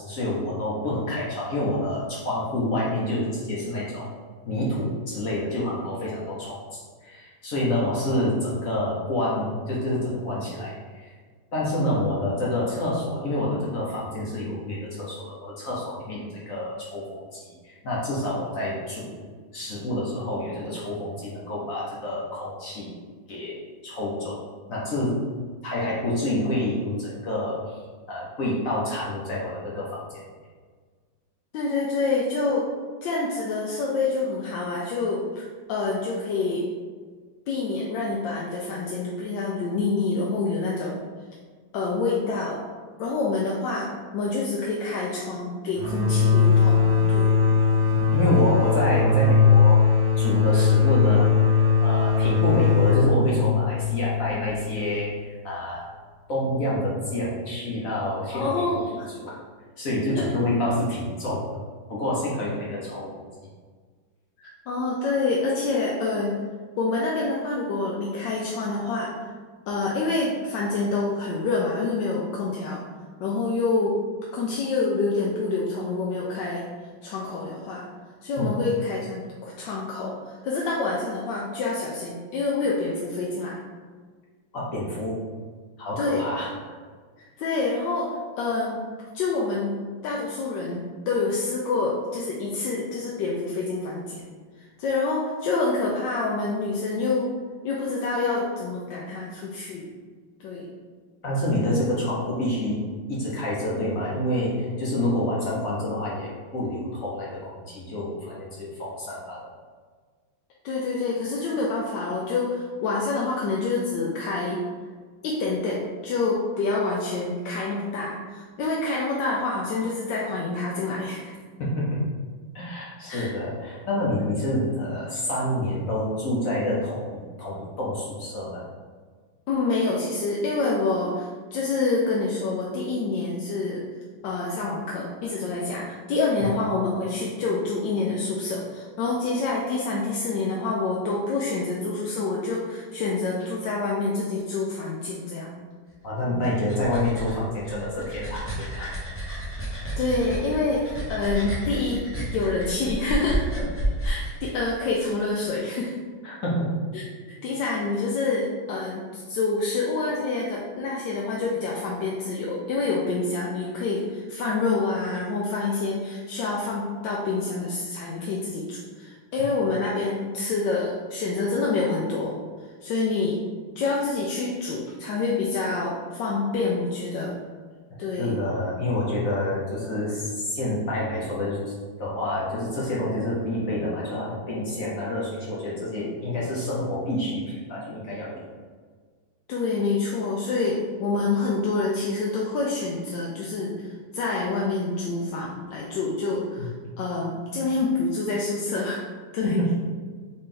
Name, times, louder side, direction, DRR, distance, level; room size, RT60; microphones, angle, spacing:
voice 1, 0.0-4.1 4.5-11.1 11.5-19.2 19.5-22.9 23.3-25.2 25.6-30.2 47.9-55.9 56.3-58.6 59.8-61.6 61.9-63.2 78.4-78.5 84.5-85.2 85.8-86.5 101.2-109.5 121.6-122.0 122.5-128.6 146.0-149.1 153.5-153.7 156.2-156.7 178.2-181.6 182.0-188.5 196.6-196.7 199.4-199.7, left 1 dB, 55° left, -5 dB, 1.0 m, -28 dB
voice 2, 31.5-32.7 33.0-36.7 37.5-41.0 41.7-42.6 43.0-47.3 58.3-59.1 60.1-60.3 64.4-66.4 66.8-69.3 69.7-72.8 73.2-74.0 74.3-76.7 77.0-77.9 78.2-83.6 86.0-86.2 87.4-88.8 89.1-94.2 94.6-97.3 97.6-99.9 100.4-100.7 110.6-114.6 115.2-121.3 123.1-123.3 129.5-133.8 134.2-145.5 150.0-152.1 152.3-153.4 154.0-156.0 156.9-172.3 172.8-173.4 173.8-177.4 178.0-178.3 189.5-196.7 197.0-199.0 199.3-199.6, left 3 dB, 75° left, -3 dB, 1.2 m, -27 dB
sound 1, 45.8-55.3, left 6 dB, 75° right, 0.6 m, -20 dB
sound 2, 146.2-155.1, right 1 dB, 15° left, 0.4 m, -31 dB
4.2 x 3.0 x 3.7 m, 1.5 s
omnidirectional pair, 2.1 m